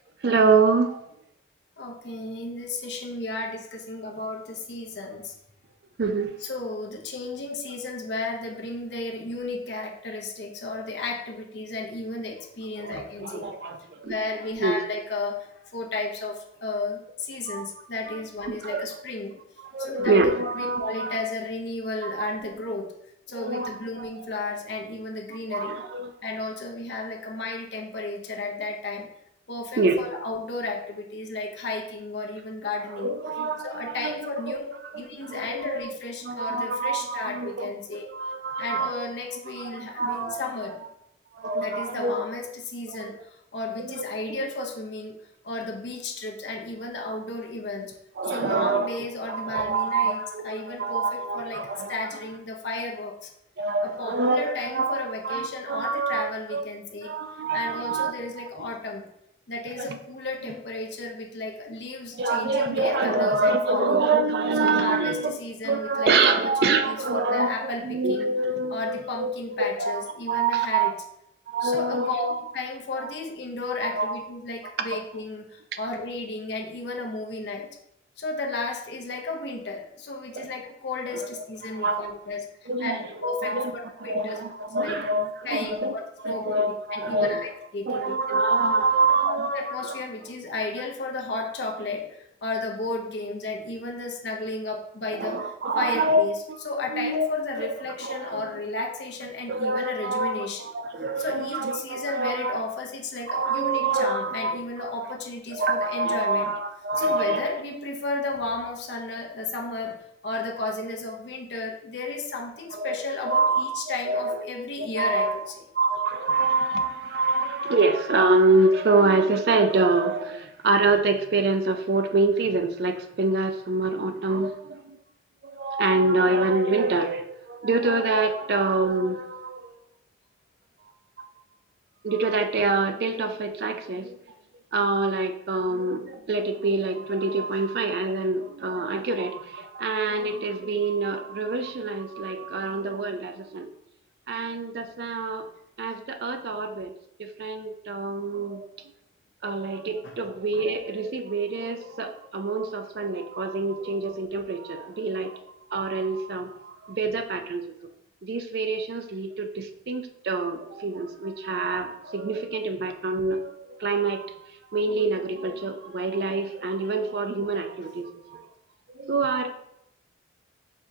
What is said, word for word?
Hello. Okay, in this session we are discussing about the seasons. Mhm. So the changing seasons where they bring their unique characteristics or the activities and even the experience I can say. Where we have like uh, four types of uh, seasons. That is one is like a spring. So that is what Yeah. we call it as a renewal and the growth. So with the blooming flowers and even the greenery. And also we have like a mild temperature at that time, perfect for Yeah. outdoor activities like hiking or even gardening. So a time for new beginnings and a refreshing or the fresh start we can say. And uh, next we'll have in summer, that is the warmest season or which is ideal for swimming or the beach trips and even the outdoor events. So long days or the balmy nights are even perfect for like staggering the fireworks, a popular time for a vacation or the travel we can say. And also there is like autumn, that is a cooler temperature with like leaves changing their colors and falling. So harvest season with like opportunities for the apple picking or the pumpkin patches, even the harrods. So a common time for these indoor activities like baking or reading and even a movie night. So the last is like a winter, so which is like a coldest season we call it as, and perfect for the winter sports like skiing or snowboarding and even ice skating we can say. Cold atmosphere which is ideal for the hot chocolate or the board games and even the snuggling up by the fireplace. So a time for the reflection or relaxation and even a rejuvenation. So each season where it offers its like a unique charm and even the opportunities for the enjoyment. So whether we prefer the warmth of sun, uh, summer or the coziness of winter, there is something special about each time of every year I could say. Yes. Um. So as you said, uh, our Earth experience of four main seasons like spring, summer, autumn, and uh, even winter. Due to that, um, due to that uh, tilt of its axis, uh, like um, let it be like twenty-three point five as an uh, accurate, and it has been uh, revolutionized like around the world as a sun. And the sun, as the Earth orbits different. Um, uh, like it to va- receive various uh, amounts of sunlight causing changes in temperature, daylight, or else um, weather patterns also. These variations lead to distinct uh, seasons which have significant impact on climate, mainly in agriculture, wildlife, and even for human activities also. So our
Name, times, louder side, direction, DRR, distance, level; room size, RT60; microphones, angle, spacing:
voice 1, 0.2-1.0 6.0-6.3 12.8-14.1 14.6-14.8 17.5-17.6 18.1-18.9 19.6-21.2 22.0-22.3 23.3-23.7 24.0-24.1 25.5-26.1 29.8-30.0 32.9-34.6 34.9-36.0 36.2-39.1 39.5-40.4 41.3-42.2 42.9-43.1 43.8-44.4 48.2-48.9 49.3-52.3 53.6-55.0 55.2-56.6 57.0-58.7 59.7-60.0 62.1-65.4 65.6-70.9 71.5-72.4 73.0-73.1 73.8-74.2 74.6-74.7 80.4-80.5 81.1-81.3 81.6-82.1 82.7-83.7 84.0-86.0 86.2-87.5 87.9-90.0 95.1-96.6 96.9-97.3 97.6-97.7 98.0-98.5 99.5-102.6 103.3-105.2 105.5-107.4 112.7-112.9 113.3-114.4 114.9-115.3 115.7-125.0 125.4-129.7 132.0-134.2 134.7-143.7 144.3-145.5 145.8-146.9 147.2-148.7 149.4-157.6 158.2-164.5 164.7-168.4 169.0-169.5, right 3 dB, 65° right, 8 dB, 0.4 m, -26 dB
voice 2, 1.8-5.3 6.4-13.5 14.0-19.3 19.8-22.9 23.3-25.8 26.2-29.1 29.5-33.1 33.6-38.1 38.6-40.8 41.5-45.1 45.4-47.9 48.3-53.3 53.8-57.1 57.5-59.1 59.5-64.0 64.6-68.3 68.7-70.9 71.6-72.2 72.5-77.7 78.2-83.0 83.2-84.4 84.8-85.0 85.4-86.6 86.9-87.5 87.7-88.1 89.2-95.5 95.8-96.4 96.6-100.6 101.2-106.5 107.0-110.0 110.2-115.3 144.8-144.9 145.9-146.0 150.0-150.2 154.7-154.9, left 3 dB, 80° left, 1 dB, 0.8 m, -33 dB
4.9 x 3.7 x 2.7 m, 0.77 s
head